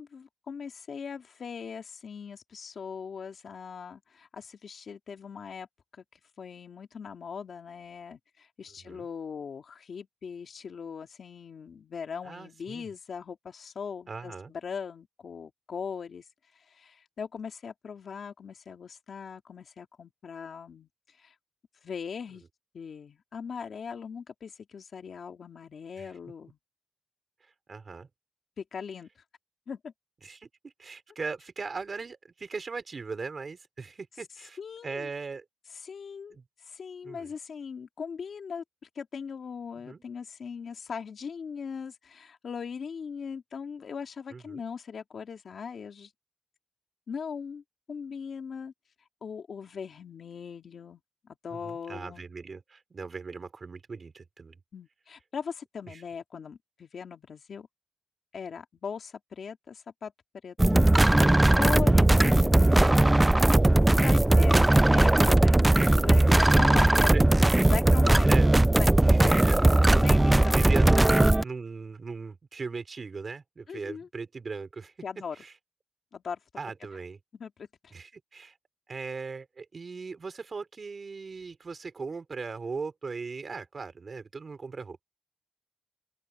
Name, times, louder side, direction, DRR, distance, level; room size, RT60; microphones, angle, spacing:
voice 1, 0.0-5.7 5.9-16.2 16.5-21.4 21.8-22.5 22.7-26.6 28.6-29.1 29.7-29.9 34.6-35.1 35.7-36.4 36.6-46.1 47.1-47.6 47.9-48.7 49.2-52.3 54.7-57.7 58.3-60.1 60.4-63.3 64.0-65.6 66.0-67.1 67.6-68.3 68.7-68.9 69.2-69.3 69.8-70.6 71.0-71.1 73.7-74.1 75.0-75.4 76.1-76.4 77.3-77.9, left 6 dB, 85° left, 2.5 m, -39 dB
voice 2, 12.2-12.9 14.1-14.5 26.0-26.1 27.7-28.1 30.2-35.4 36.3-36.4 37.0-37.3 39.8-40.0 44.3-44.6 51.5-54.6 55.9-56.0 66.2-66.4 66.8-67.2 68.2-68.6 69.0-69.6 69.9-70.0 70.5-74.9 75.4-75.5 76.6-77.2 77.9-78.5 78.9-85.0, right 4 dB, 55° right, 4.5 m, -39 dB
sound 1, 60.6-71.4, right 1 dB, 15° right, 0.3 m, -19 dB
open air
wide cardioid pair, 100°, 0 cm